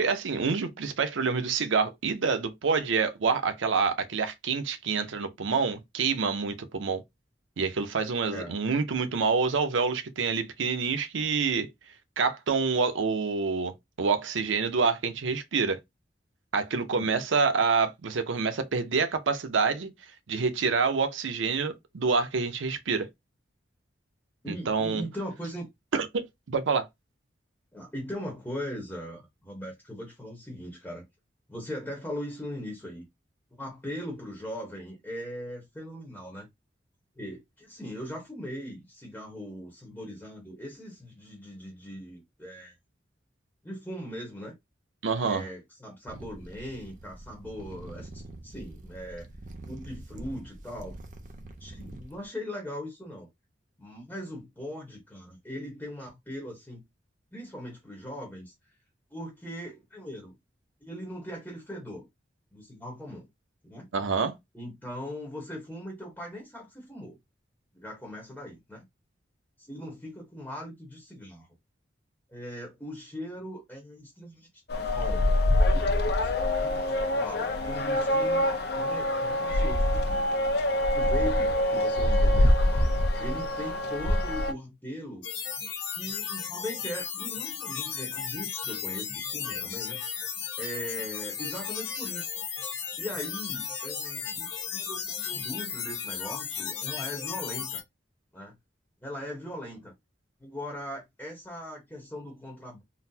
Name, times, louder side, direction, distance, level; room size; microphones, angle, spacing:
voice 1, 0.0-7.0 7.6-11.7 12.2-15.8 16.5-19.9 20.3-23.1 24.5-25.0 25.9-26.1 26.5-26.9 45.0-45.4 63.9-64.4, right 5 dB, 90° right, 0.6 m, -27 dB
voice 2, 24.4-25.7 27.7-31.0 31.5-33.0 33.6-36.5 37.1-42.7 43.6-44.5 45.2-49.3 49.7-51.0 51.6-53.3 53.8-56.8 57.3-58.7 59.1-60.4 60.8-62.1 62.5-63.3 63.6-63.9 64.5-67.2 67.7-68.9 69.6-71.5 72.3-74.5 74.8-75.3 75.7-76.1 76.6-76.8 77.1-78.5 78.7-80.3 80.9-85.3 86.0-90.1 90.6-92.3 93.0-97.8 98.3-98.5 99.0-99.9 100.4-102.8, equal, 10° left, 0.9 m, -40 dB
sound 1, 46.1-52.3, right 2 dB, 40° right, 0.5 m, -45 dB
sound 2, 74.7-84.5, left 1 dB, 55° left, 0.5 m, -25 dB
sound 3, 85.2-97.8, left 7 dB, 80° left, 1.2 m, -35 dB
3.9 x 2.0 x 2.7 m
head